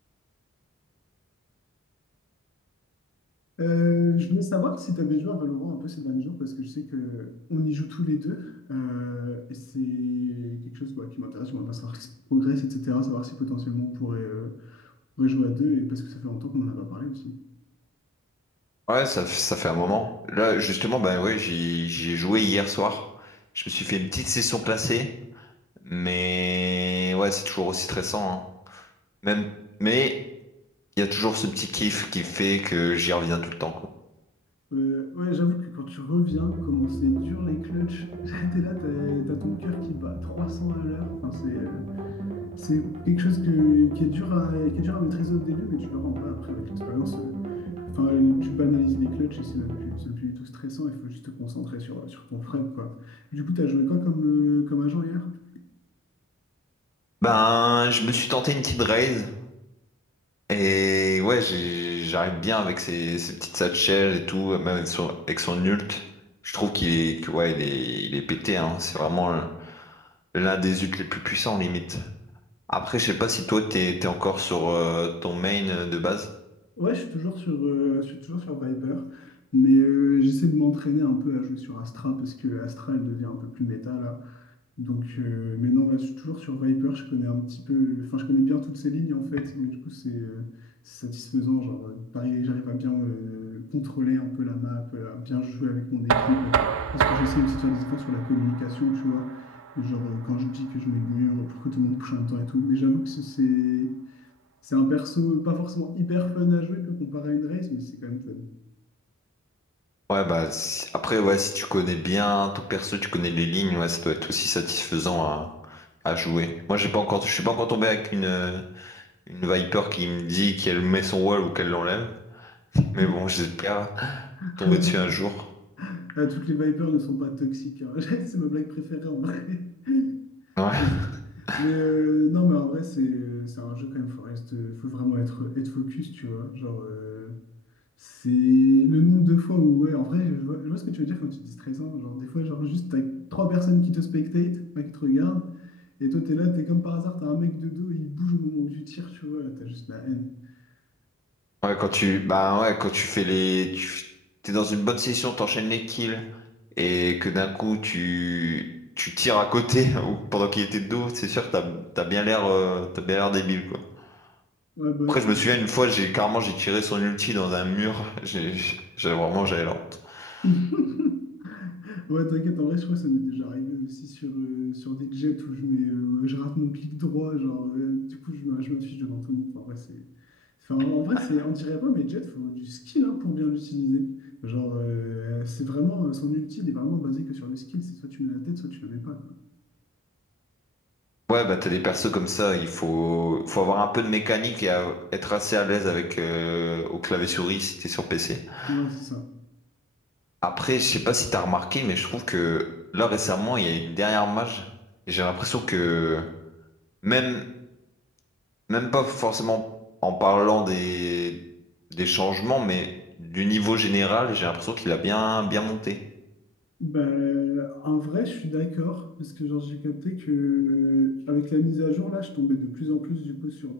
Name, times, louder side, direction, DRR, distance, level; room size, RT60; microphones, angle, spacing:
voice 1, 3.6-14.8 15.2-17.4 34.7-41.9 42.6-47.4 48.0-55.4 76.8-84.2 84.8-90.5 90.9-99.4 99.8-104.0 104.6-108.5 123.0-123.1 124.4-125.1 125.8-130.2 130.8-130.9 131.6-137.4 138.0-145.5 146.0-150.3 164.8-165.4 170.4-180.0 180.7-189.4 198.7-199.3 216.8-223.7, left 3 dB, 65° left, 7 dB, 0.7 m, -26 dB
voice 2, 18.9-25.1 25.4-25.5 25.8-28.9 29.2-29.5 29.8-30.1 31.0-33.7 57.2-59.5 60.5-66.0 66.4-70.0 70.3-72.1 72.7-76.3 110.1-119.0 119.3-124.3 124.6-125.5 130.6-131.1 131.5-131.7 151.6-154.0 154.4-156.2 156.8-158.6 159.0-164.1 165.1-169.8 170.0-170.4 181.1-181.2 191.3-194.9 195.2-198.8 200.4-202.6 202.9-204.7 205.1-206.3 207.0-207.4 208.7-209.6 210.0-211.4 211.9-212.9 213.2-216.0, left 1 dB, 15° left, 6 dB, 0.8 m, -25 dB
sound 1, 36.3-50.0, right 2 dB, 30° right, 1.4 m, -35 dB
Knock, 96.1-101.9, right 7 dB, 75° right, 0.5 m, -29 dB
13.0 x 6.3 x 4.4 m, 0.89 s
head